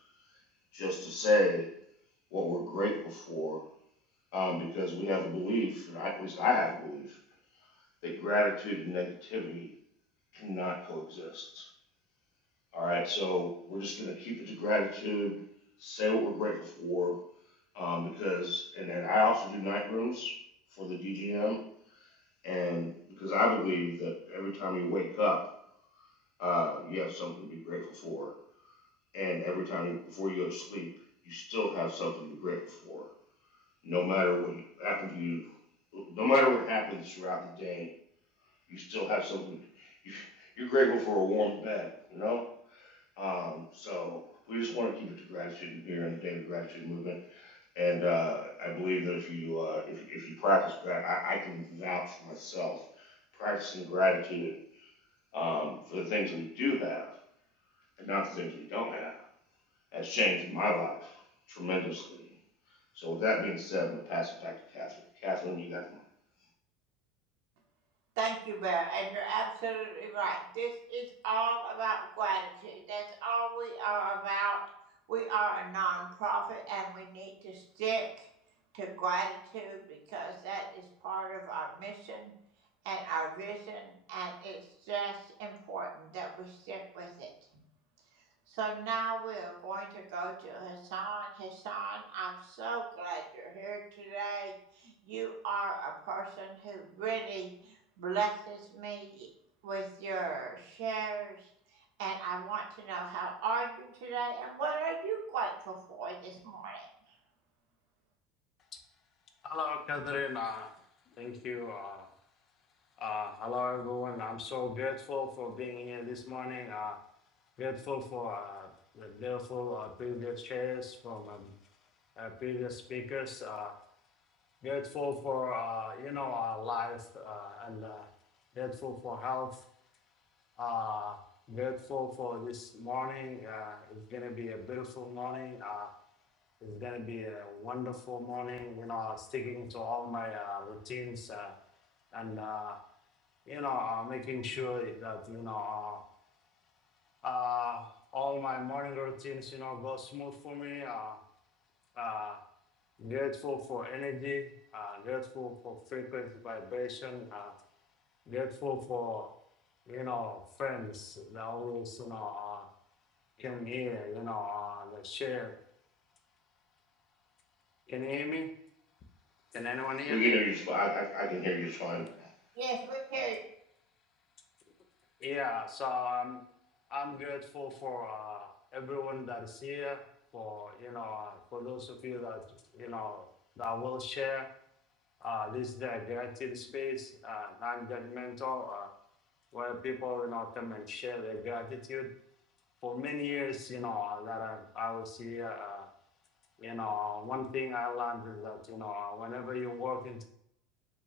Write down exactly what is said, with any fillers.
just to say what we're grateful for, um, because we have a belief, and at least I have a belief, that gratitude and negativity cannot coexist. All right, so we're just going to keep it to gratitude, say what we're grateful for, um, because, and then I also do night rooms for the D G M, and because I believe that every time you wake up, uh, you have something to be grateful for, and every time you, before you go to sleep, you still have something to be grateful for, no matter what happens to you, no matter what happens throughout the day, you still have something, you, you're grateful for a warm bed, you know? Um, so we just want to keep it to gratitude here in the Daily Gratitude Movement. And uh, I believe that if you uh, if, if you practice gratitude, I, I can vouch for myself, practicing gratitude um, for the things that we do have and not the things we don't have has changed my life tremendously. So with that being said, I'm going to pass it back to Catherine. Catherine, you got one. Thank you, Bear, and you're absolutely right. This is all about gratitude. That's all we are about. We are a nonprofit, and we need to stick to gratitude because that is part of our mission and our vision, and it's just important that we stick with it. So now we are going to go to Hassan. Hassan, I'm so glad you're here today. You are a person who really blesses me with your shares, and I want to know, how are you today, and what are you grateful for this morning? Hello, Catherine. Uh, thank you. Uh, uh, hello, everyone. I'm so grateful for being here this morning. Uh, grateful for uh, the beautiful uh, previous shares from um, uh, previous speakers. Uh, Grateful for, uh, you know, uh, life uh, and uh, grateful for health. Uh, grateful for this morning. Uh, it's going to be a beautiful morning. Uh, it's going to be a wonderful morning, you know, sticking to all my uh, routines uh, and, uh, you know, uh, making sure that, you know, uh, uh, all my morning routines, you know, go smooth for me. Uh, uh, Grateful for energy, uh, grateful for frequency vibration, uh, grateful for, you know, friends that always, you know, uh, come here, you know, uh, that share. Can you hear me? Can anyone hear me? We can hear you fine. I, I can hear you fine. Yes, we can. Yeah, so um, I'm grateful for uh, everyone that's here. For, you know, uh, for those of you that, you know, that will share uh, this the gratitude space, uh, non-judgmental, uh, where people, you know, come and share their gratitude. For many years, you know, uh, that I, I was here, uh, you know, one thing I learned is that, you know, whenever you work into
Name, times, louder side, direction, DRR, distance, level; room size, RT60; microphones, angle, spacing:
voice 1, 0.7-1.7 2.3-3.6 4.3-7.2 8.0-9.7 10.3-11.7 12.7-15.4 15.8-17.2 17.7-20.4 20.8-21.6 22.4-25.5 26.4-28.3 29.1-30.9 31.2-33.1 33.8-35.4 35.9-37.9 38.7-53.1 53.3-54.9 55.3-57.2 58.0-59.2 59.9-61.2 61.5-62.2 62.9-66.0 170.1-172.0, left 2 dB, 75° left, -1 dB, 1.3 m, -32 dB
voice 2, 68.2-74.6 75.1-78.3 78.7-82.3 82.8-87.3 88.5-99.3 99.6-101.5 102.0-106.9 172.6-173.4, right 4 dB, 80° right, -1 dB, 1.0 m, -36 dB
voice 3, 109.4-110.7 111.2-112.1 113.0-117.0 117.6-121.5 122.2-123.7 124.6-128.1 128.5-129.6 130.6-131.2 131.5-135.9 136.6-141.6 142.1-142.8 143.5-146.0 147.2-151.2 152.0-152.4 153.0-157.5 158.3-159.3 159.9-162.7 163.4-165.5 167.9-168.5 169.5-170.3 175.2-176.4 176.9-180.1 180.3-182.4 182.7-183.3 183.6-184.5 185.2-188.9 189.5-192.1 192.8-195.9 196.6-200.2, left 5 dB, 35° left, 5 dB, 0.6 m, -38 dB
4.6 x 2.8 x 3.1 m, 0.69 s
cardioid pair, 150°, 0 cm